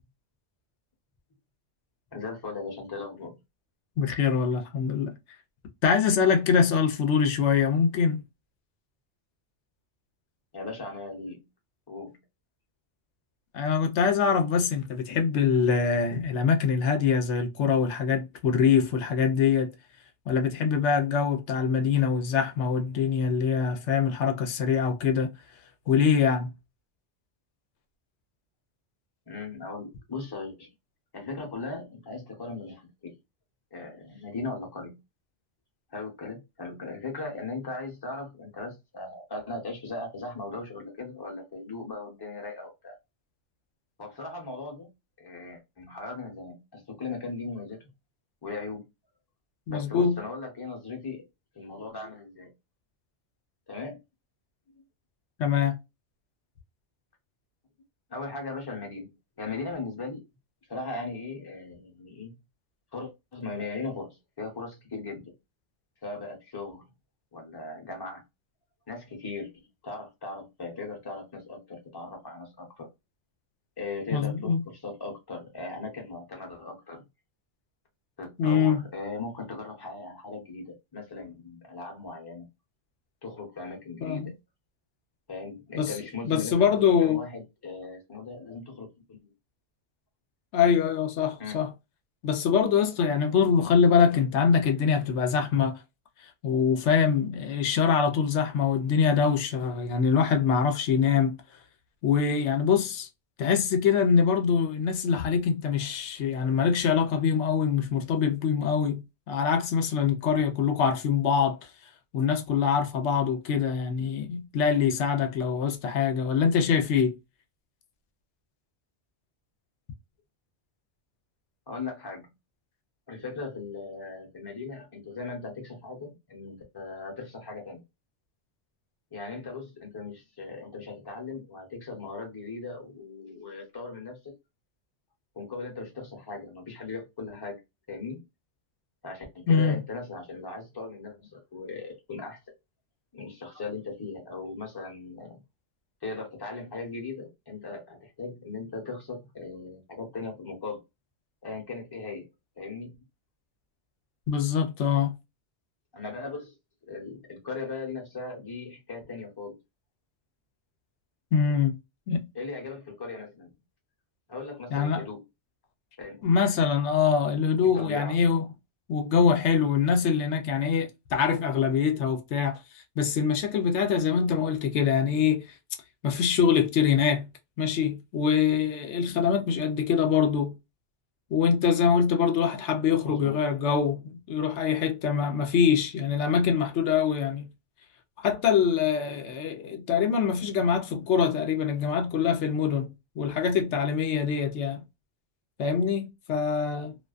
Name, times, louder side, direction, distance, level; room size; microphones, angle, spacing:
voice 1, 2.1-3.4 10.5-11.5 11.9-12.1 29.3-30.7 31.1-33.2 33.7-35.0 35.9-43.0 44.0-47.8 48.4-48.9 49.7-51.2 51.5-52.5 53.7-54.0 54.8-54.9 58.1-60.2 60.7-62.3 62.9-65.3 66.0-66.9 67.3-68.2 68.9-69.5 69.8-72.9 73.8-77.0 78.2-80.6 80.9-82.5 83.2-84.3 85.3-89.3 91.4-91.6 121.7-122.3 123.1-127.8 129.1-134.3 135.3-137.6 137.9-138.2 139.0-142.4 143.1-145.4 146.0-150.8 151.4-152.3 152.6-153.0 155.9-156.5 156.9-159.6 162.3-163.5 164.3-165.3 166.0-166.2 167.6-168.2 183.1-183.6, left 3 dB, 25° left, 0.8 m, -38 dB
voice 2, 4.0-5.1 5.8-8.2 13.5-19.7 20.3-25.3 25.9-26.5 49.7-50.2 55.4-55.8 74.1-74.6 78.4-78.8 84.0-84.3 85.7-85.9 86.2-87.2 90.5-91.7 92.2-95.8 96.4-101.4 102.0-103.1 103.4-111.6 112.1-117.1 139.5-139.8 154.3-155.1 161.3-161.7 162.1-162.3 164.7-165.0 166.2-168.4 168.9-172.6 173.0-175.4 176.0-177.3 177.6-180.5 181.3-187.5 188.2-194.8 195.6-197.0, left 6 dB, 85° left, 0.9 m, -24 dB
2.4 x 2.2 x 2.4 m
omnidirectional pair, 1.1 m